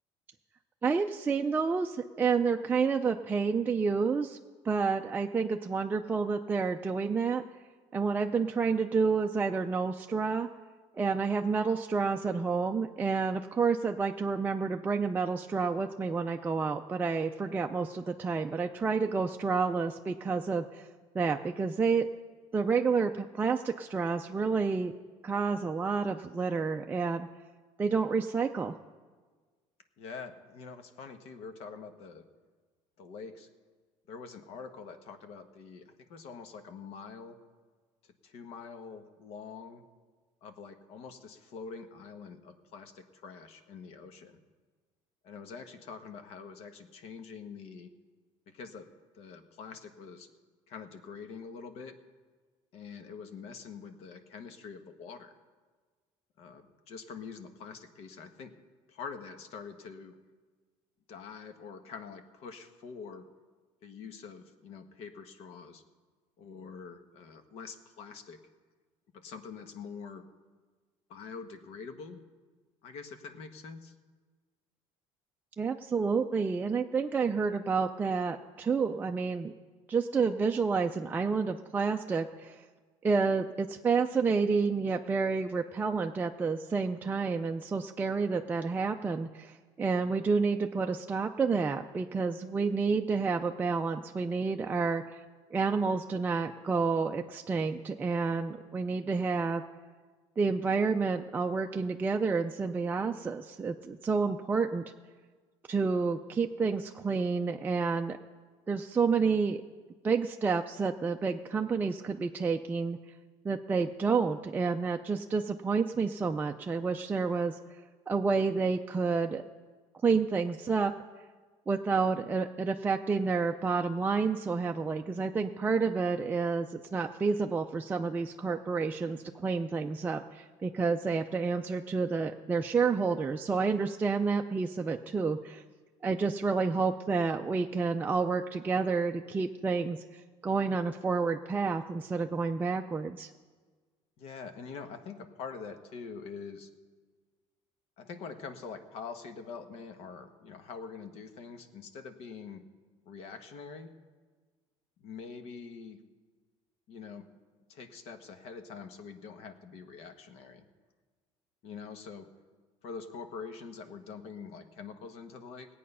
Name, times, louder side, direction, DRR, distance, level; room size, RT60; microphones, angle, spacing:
voice 1, 0.8-4.4 4.6-7.4 7.9-10.5 11.0-20.9 21.1-22.1 22.5-24.9 25.2-27.3 27.8-28.7 75.6-79.5 79.9-82.6 83.0-95.2 95.5-99.6 100.4-104.9 105.7-108.2 108.7-109.6 110.0-113.0 113.4-117.8 118.1-119.4 120.0-120.9 121.7-135.6 136.0-143.3, right 4 dB, 15° right, 3 dB, 0.4 m, -29 dB
voice 2, 30.0-32.2 33.0-33.5 34.1-35.8 36.1-37.4 38.2-39.8 40.4-44.4 45.2-47.9 48.5-48.9 49.1-50.3 50.7-51.9 52.7-55.3 56.4-58.5 58.9-60.2 61.1-63.2 63.8-65.8 66.4-68.4 69.1-70.2 71.1-72.2 72.8-73.9 144.2-146.7 148.0-152.6 153.1-153.9 155.0-156.0 156.9-157.2 157.7-160.6 161.6-162.3 162.8-165.7, left 5 dB, 65° left, 7 dB, 1.2 m, -45 dB
18.5 x 8.5 x 5.5 m, 1.4 s
cardioid pair, 145°, 11 cm